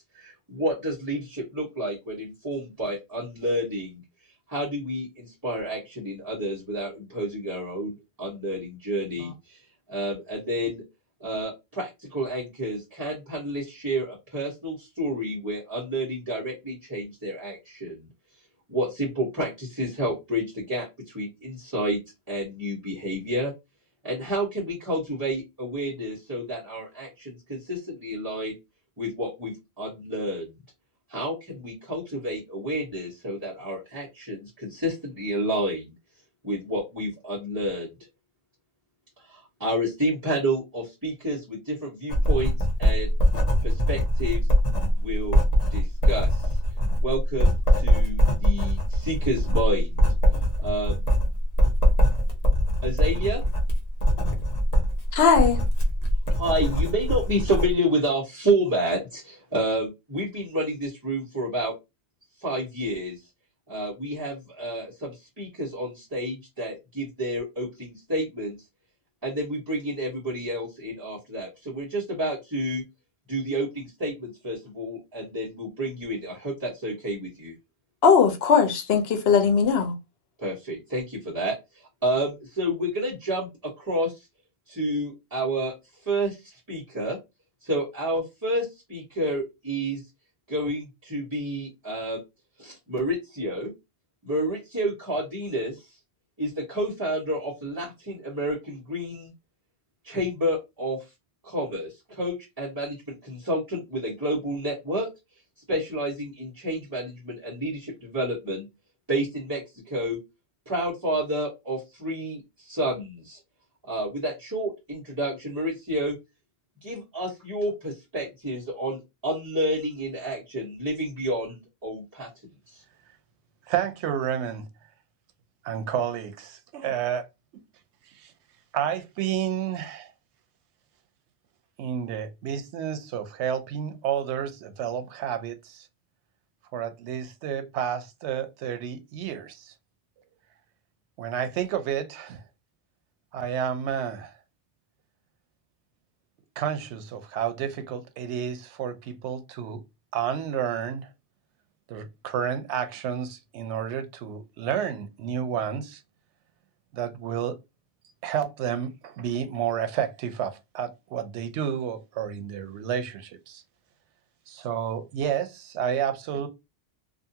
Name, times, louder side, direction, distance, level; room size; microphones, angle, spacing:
voice 1, 0.1-4.0 4.5-9.6 9.9-10.8 11.2-18.1 18.7-22.0 22.3-23.5 24.0-28.5 29.0-30.5 31.1-35.9 36.4-37.9 39.3-42.5 42.8-43.2 43.6-44.4 45.0-45.4 45.7-46.3 47.0-50.0 50.6-51.0 52.8-53.4 56.4-61.7 62.4-63.2 63.7-68.6 69.2-72.8 73.3-77.5 80.4-81.5 82.0-84.1 84.7-85.7 86.0-87.2 87.6-90.0 90.5-92.2 92.6-93.7 94.2-95.8 96.4-99.3 100.0-101.0 101.4-105.1 105.7-108.7 109.1-110.2 110.7-113.4 113.9-116.2 116.8-122.3, right 1 dB, 20° right, 1.1 m, -29 dB
Writing, 42.1-57.7, equal, 40° left, 0.8 m, -22 dB
voice 2, 55.1-55.6 78.0-80.0, left 6 dB, 70° left, 0.9 m, -19 dB
voice 3, 123.7-124.7 125.6-127.3 127.5-127.6 128.1-128.3 128.7-130.1 131.8-135.9 136.7-139.7 141.2-142.4 143.3-144.3 146.6-149.8 150.1-151.1 151.9-156.0 156.9-157.6 158.2-163.6 164.5-166.5, right 9 dB, 90° right, 0.9 m, -30 dB
2.5 x 2.4 x 2.7 m
omnidirectional pair, 1.1 m